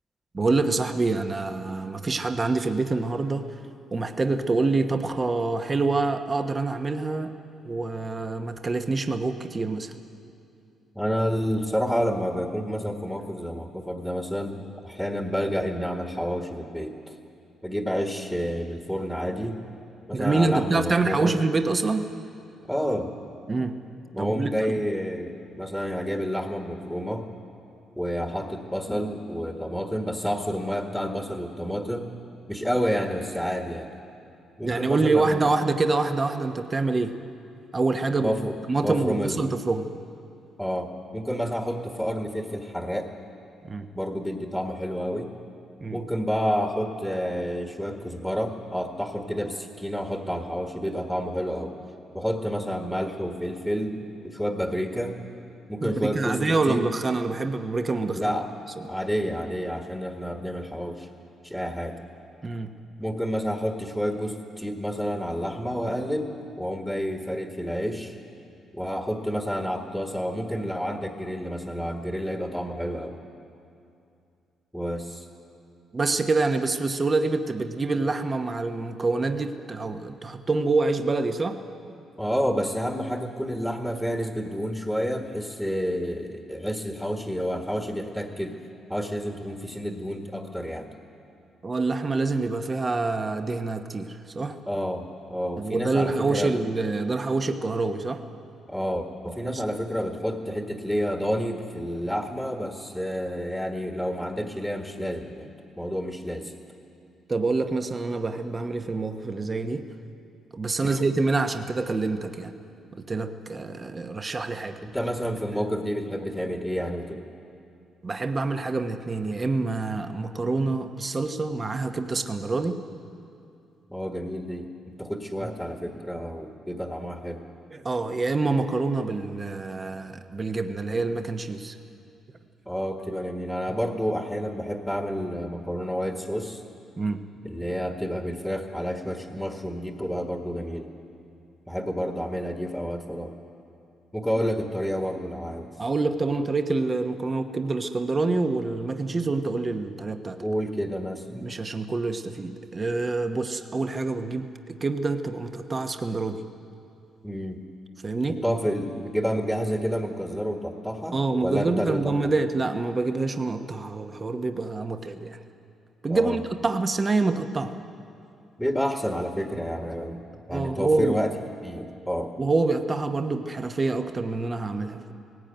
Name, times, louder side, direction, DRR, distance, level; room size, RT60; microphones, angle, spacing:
voice 1, 0.3-3.6 3.9-7.3 7.6-9.9 20.1-22.0 23.5-23.8 24.2-24.5 34.6-37.1 37.7-39.9 43.6-43.9 45.8-46.0 55.8-58.2 58.8-58.9 62.4-62.7 75.9-81.6 91.6-94.6 95.6-98.2 99.4-99.6 107.3-109.9 110.5-112.5 113.1-114.8 118.0-122.8 127.7-131.8 137.0-137.2 145.8-150.4 151.3-156.4 158.0-158.6 161.1-165.4 166.0-167.8 170.5-171.2 172.4-175.1, right 3 dB, 30° right, 6 dB, 1.1 m, -26 dB
voice 2, 10.9-17.2 17.6-19.6 20.1-21.3 22.7-23.1 24.1-27.3 27.9-32.1 32.5-33.9 34.6-35.5 38.2-38.6 38.8-39.4 40.6-43.1 43.9-45.3 45.9-51.8 52.1-55.2 55.7-56.4 56.7-56.8 58.1-58.5 58.8-61.1 61.4-62.0 63.0-68.2 68.7-73.2 74.7-75.3 82.2-88.6 88.9-90.9 94.7-96.6 98.7-105.5 105.8-106.5 110.8-111.0 114.8-117.2 123.9-127.4 132.7-136.6 137.4-140.9 141.7-143.3 144.1-145.7 150.4-151.3 157.2-157.6 158.3-162.2 166.1-166.4 168.6-171.3 171.6-172.4, equal, ahead, 4 dB, 1.6 m, -29 dB
18.0 x 17.0 x 9.0 m, 2.6 s
cardioid pair, 90°, 0 cm